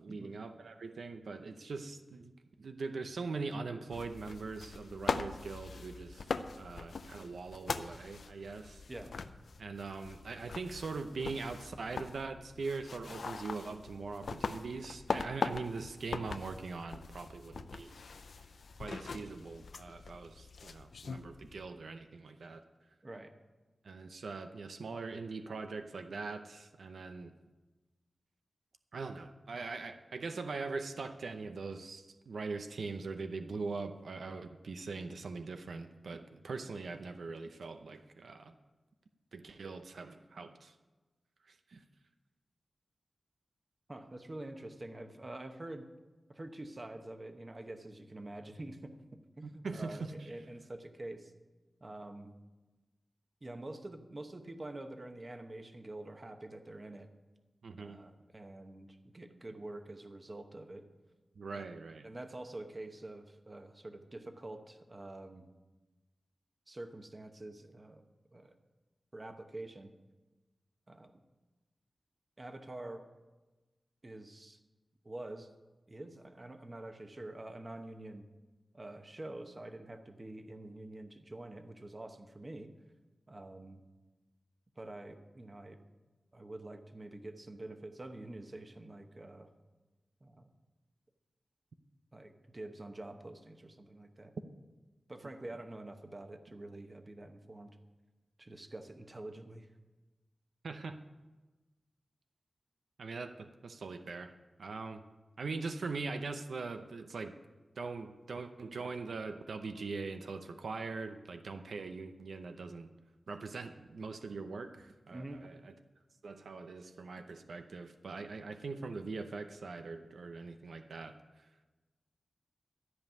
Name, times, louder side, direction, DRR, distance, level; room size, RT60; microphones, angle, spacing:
voice 1, 0.0-2.3 2.6-6.3 6.5-8.8 9.6-17.9 18.8-22.6 23.8-27.3 28.9-38.5 39.3-40.7 41.5-41.8 49.6-50.3 57.6-58.0 61.4-62.0 100.6-101.0 103.0-104.3 104.6-105.0 105.4-107.4 107.8-112.9 113.3-115.6 116.2-121.1, right 4 dB, 90° right, 7 dB, 0.7 m, -42 dB
Sesion de Foley, 3.9-21.6, left 4 dB, 80° left, 0.5 m, -41 dB
voice 2, 43.9-45.8 46.3-49.0 49.4-51.3 51.8-52.3 53.4-57.1 57.8-60.8 61.5-61.7 62.0-65.5 66.7-68.0 68.3-68.5 69.1-69.9 70.9-71.2 72.4-73.0 74.0-74.6 75.0-75.5 75.9-78.2 78.7-82.7 83.3-83.8 84.8-85.8 86.3-89.5 90.2-90.5 92.1-94.3 95.1-97.8 98.4-99.7 115.1-115.4, right 1 dB, 30° right, 7 dB, 1.0 m, -46 dB
13.0 x 5.4 x 9.2 m, 1.2 s
wide cardioid pair, 100°, 0 cm